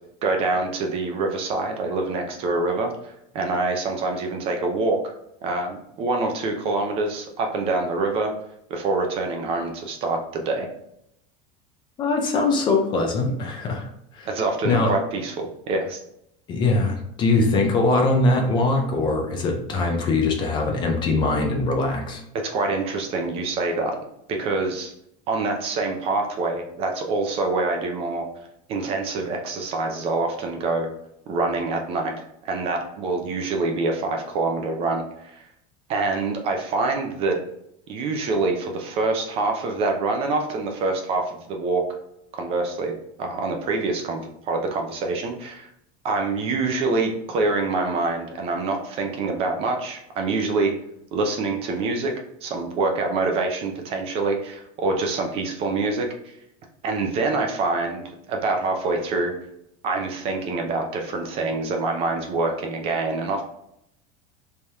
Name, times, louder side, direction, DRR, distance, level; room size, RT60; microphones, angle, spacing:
voice 1, 0.2-5.1 5.4-8.3 8.7-10.7 14.3-16.0 22.3-24.0 24.3-24.9 25.3-28.3 28.7-30.9 31.3-35.5 35.9-37.4 37.9-41.9 42.3-42.9 43.2-45.7 46.0-50.8 51.1-52.1 52.4-56.3 56.8-58.0 58.3-59.3 59.8-63.4, right 3 dB, 30° right, 3 dB, 0.5 m, -25 dB
voice 2, 12.0-14.3 14.6-15.0 16.5-22.2, left 3 dB, 25° left, 3 dB, 0.5 m, -22 dB
3.3 x 2.8 x 3.4 m, 0.78 s
supercardioid pair, 170°, 19 cm